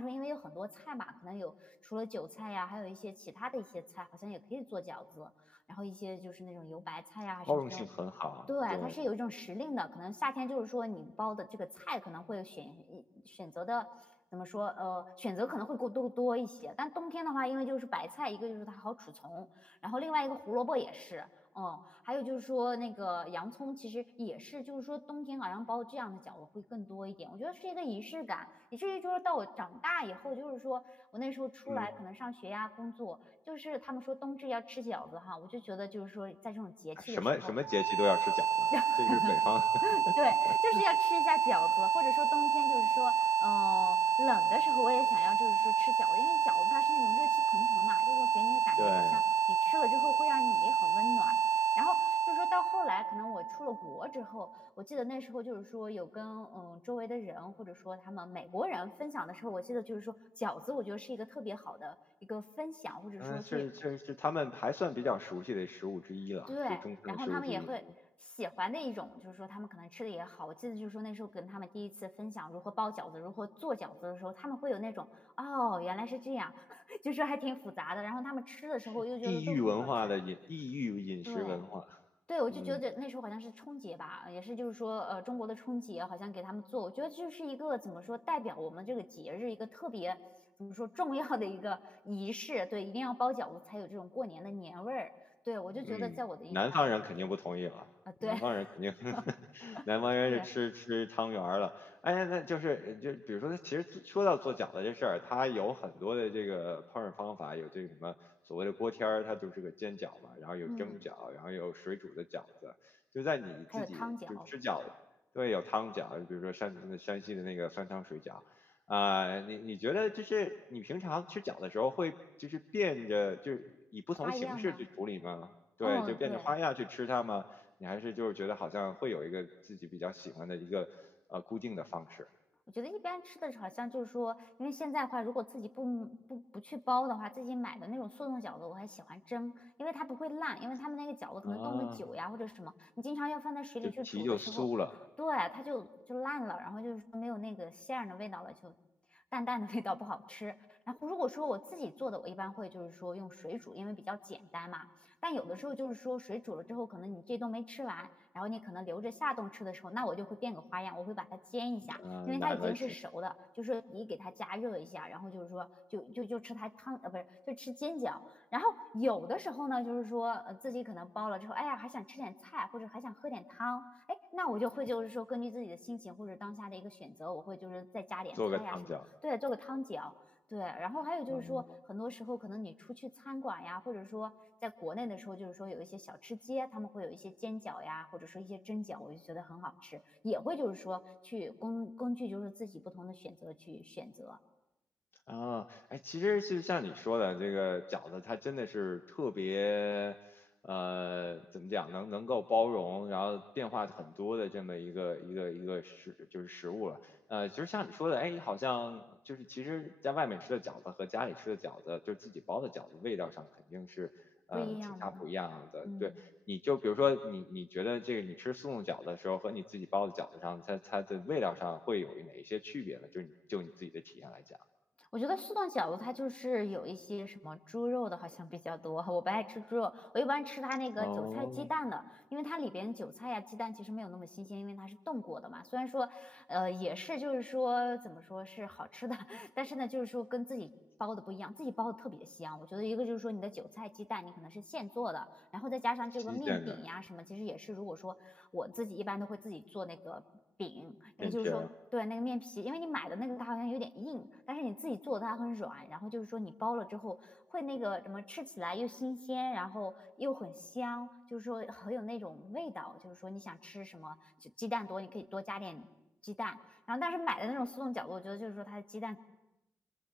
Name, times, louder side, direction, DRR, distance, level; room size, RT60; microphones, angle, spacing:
voice 1, 0.0-7.8 8.5-13.9 14.3-21.3 21.5-28.5 28.7-30.8 31.1-33.2 33.5-37.5 38.7-39.3 39.8-49.2 49.5-51.3 51.8-54.5 54.8-62.0 62.3-63.6 66.5-67.8 68.2-79.7 80.0-80.1 81.3-81.6 82.3-90.2 90.6-95.1 95.5-96.8 98.1-98.5 99.1-99.2 99.8-99.9 100.3-100.5 110.7-111.1 113.7-114.5 124.2-124.8 125.8-126.5 132.7-144.7 145.2-148.7 149.1-150.5 150.9-154.9 155.2-158.1 158.3-162.0 162.3-173.8 174.1-178.9 179.2-180.1 180.5-181.6 181.9-184.3 184.6-190.0 190.2-194.4 214.5-215.2 215.8-216.2 225.0-240.7 241.0-250.2 250.6-251.7 251.9-264.2 264.4-265.9 266.2-266.6 266.9-269.2, left 2 dB, 20° left, 9 dB, 1.9 m, -39 dB
voice 2, 7.5-8.9 31.7-31.9 37.0-38.7 39.0-39.8 48.8-49.2 63.2-66.5 66.8-67.7 79.2-82.0 95.9-96.2 96.5-97.9 98.2-114.9 115.3-123.6 123.9-125.5 125.8-132.2 141.4-142.0 143.8-144.9 162.0-162.7 178.3-179.1 181.3-181.6 195.3-224.6 231.0-231.7 246.3-246.8 251.2-251.7, left 4 dB, 40° left, 10 dB, 1.0 m, -37 dB
sound 1, 37.6-54.6, right 8 dB, 90° right, 1.7 m, -29 dB
27.0 x 25.0 x 8.1 m, 0.88 s
wide cardioid pair, 125°, 6 cm